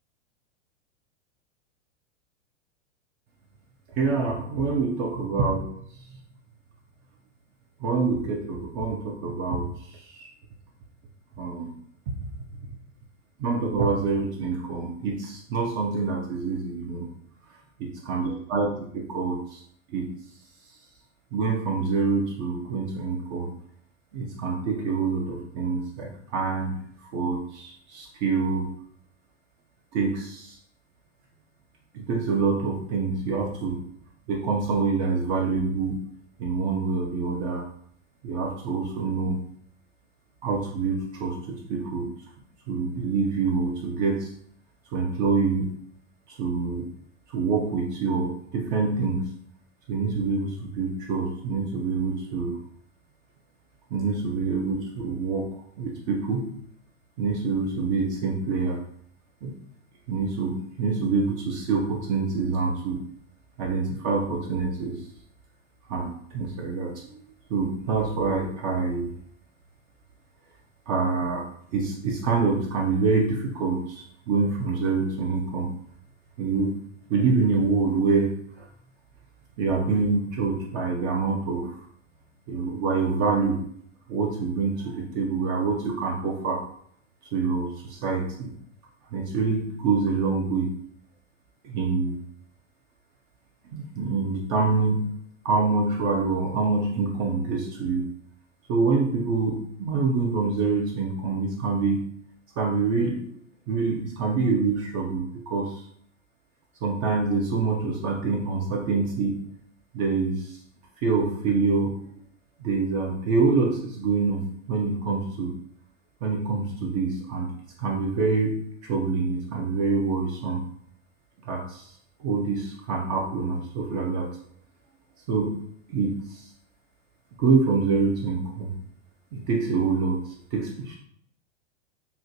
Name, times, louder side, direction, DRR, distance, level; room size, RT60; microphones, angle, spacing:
voice 1, 4.0-5.7 5.9-6.2 7.8-10.3 11.4-11.7 12.1-12.2 13.4-17.1 17.8-19.6 19.9-20.1 21.3-23.5 24.1-26.8 27.0-28.7 29.9-30.6 31.9-33.8 34.3-36.0 36.4-37.7 38.2-39.4 40.4-42.1 42.7-44.3 44.9-45.7 46.3-46.9 47.3-49.3 49.9-52.6 53.9-56.5 57.2-58.8 59.4-59.5 60.1-63.0 63.6-65.1 65.9-67.2 67.5-69.1 70.9-71.5 71.7-75.7 76.4-76.8 77.1-78.3 79.6-81.7 82.5-83.6 84.1-86.6 87.3-88.5 89.1-90.7 91.6-92.2 93.7-95.1 95.4-98.1 98.7-102.1 102.6-103.2 103.7-105.9 106.8-109.4 109.9-110.6 111.0-112.0 112.6-115.5 116.2-117.5 117.8-120.6 121.4-121.9 122.2-124.3 125.3-125.5 125.9-126.5 127.4-128.8 129.3-131.0, right 4 dB, 35° right, -1 dB, 0.5 m, -26 dB
4.3 x 2.1 x 2.5 m, 0.65 s
hypercardioid pair, 115°, 37 cm